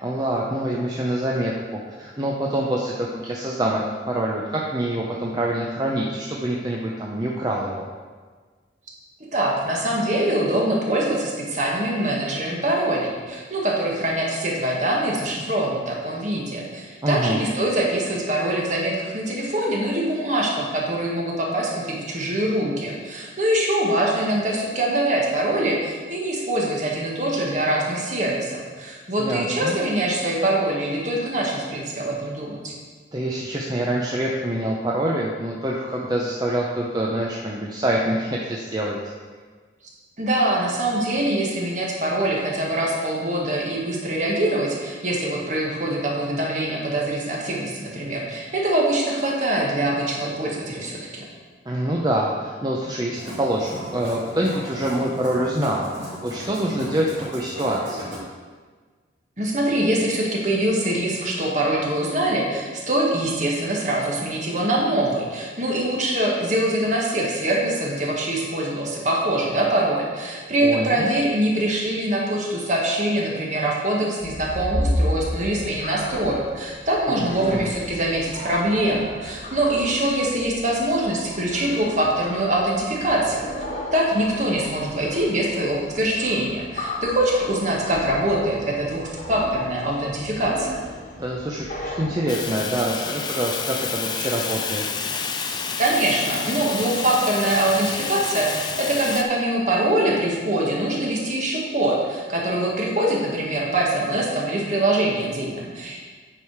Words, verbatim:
Ладно, возьму еще на заметку. Но потом, после того, как я создам этот пароль, вот как мне его потом правильно хранить, чтобы никто-нибудь там не украл его? Итак, на самом деле удобно пользоваться специальными менеджерами паролей, ну, которые хранят все твои данные в зашифрованном таком виде. Также не Ага. стоит записывать пароли в заметках на телефоне, ну или бумажках, которые могут попасть в какие-то чужие руки. Ну еще важно иногда все-таки обновлять пароли и не использовать один и тот же для разных сервисов. Вот ты Ясно. часто меняешь свои пароли или только начал, в принципе, об этом думать? Да, если честно, я раньше редко менял пароли, но только когда заставлял кто-то, знаешь, какой-нибудь сайт мне это сделать. Да, на самом деле, если менять пароли хотя бы раз в полгода и быстро реагировать, если вот происходит там уведомление о подозрительной активности, например, этого обычно хватает для обычного пользователя все-таки. Ну да, но вот слушай, если предположим, э, кто-нибудь уже мой пароль узнал, вот что нужно делать в такой ситуации? Ну смотри, если все-таки появился риск, что пароль твой узнали, стоит, естественно, сразу сменить его на новый. Ну и лучше сделать это на всех сервисах, где вообще использовался похожий, да, пароль. При этом Понял. проверь, не пришли ли на почту сообщения, например, о входах с незнакомым устройством ну или смене настроек. Так можно вовремя Ага. все-таки заметить проблему. Ну и еще, если есть возможность, включи двухфакторную аутентификацию. Так никто не сможет войти без твоего подтверждения. Ты хочешь узнать, как работает эта двухфакторная аутентификация? Э, слушай, что интересно, да, расскажи, пожалуйста, как это вообще работает? Конечно. Ну, двухфакторная аутентификация– это когда помимо пароля при входе нужно ввести еще код, который вот приходит, например, по смс там, или в приложении отдельно.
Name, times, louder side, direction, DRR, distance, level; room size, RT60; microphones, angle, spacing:
voice 1, 0.0-3.8 4.1-7.9 17.0-17.4 29.2-29.8 33.1-39.0 51.7-58.1 70.6-71.1 77.1-77.7 91.2-94.8, right 1 dB, 20° right, -2 dB, 0.6 m, -25 dB
voice 2, 9.3-32.7 40.2-51.2 59.4-83.5 83.9-90.8 95.8-106.0, right 1 dB, 40° right, -2 dB, 1.5 m, -23 dB
Musical instrument, 53.1-58.2, equal, 80° right, 2.5 m, -36 dB
sound 1, 74.2-92.9, left 1 dB, 40° left, 1.3 m, -33 dB
Fire, 92.3-99.2, left 5 dB, 25° left, 0.4 m, -29 dB
8.6 x 4.8 x 4.7 m, 1.5 s
head